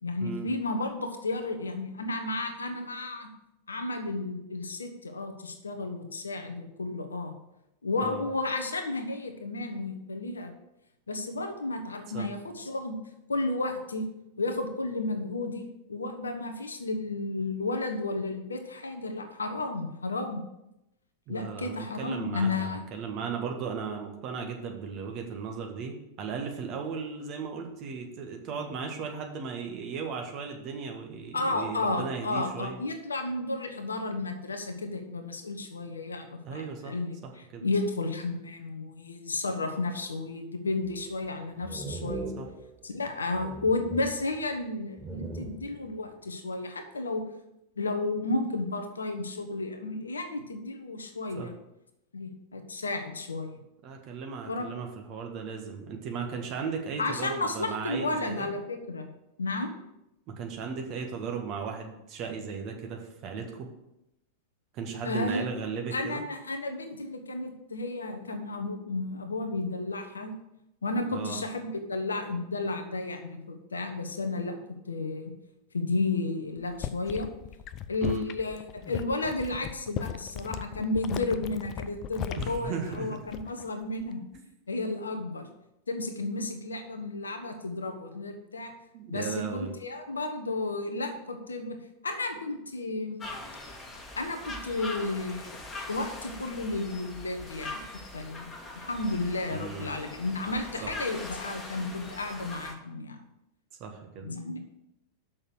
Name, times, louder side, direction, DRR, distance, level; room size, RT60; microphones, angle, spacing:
voice 1, 0.0-3.3 3.7-7.3 7.8-10.5 11.1-13.0 13.3-14.0 14.4-20.4 21.3-22.9 31.3-42.3 42.8-47.2 47.8-51.5 52.1-53.6 54.5-54.7 57.0-59.1 59.4-59.7 65.0-65.5 65.9-70.3 70.8-75.3 75.7-77.3 77.9-84.2 84.7-85.5 85.9-88.7 89.1-91.8 92.0-93.2 94.2-95.6 95.9-97.8 98.1-98.5 98.7-103.2 104.2-104.6, left 2 dB, 75° left, 6 dB, 1.0 m, -32 dB
voice 2, 21.3-32.8 36.4-36.9 37.2-37.7 42.3-42.5 51.3-51.5 53.8-58.5 60.3-63.7 64.7-66.2 71.1-71.4 78.0-78.2 82.4-83.2 88.9-89.7 99.5-99.9 100.8-100.9 103.8-104.4, right 5 dB, 40° right, 2 dB, 1.6 m, -36 dB
sound 1, 40.8-41.3 41.6-43.1 43.3-44.7 45.0-46.0, right 3 dB, 15° right, 1.1 m, -40 dB
sound 2, 76.6-83.7 84.0-84.4, left 10 dB, 35° left, 0.5 m, -38 dB
sound 3, 93.2-102.7, left 2 dB, 15° left, 1.6 m, -42 dB
6.4 x 6.1 x 6.5 m, 0.86 s
figure-of-eight pair, 90°, 0 cm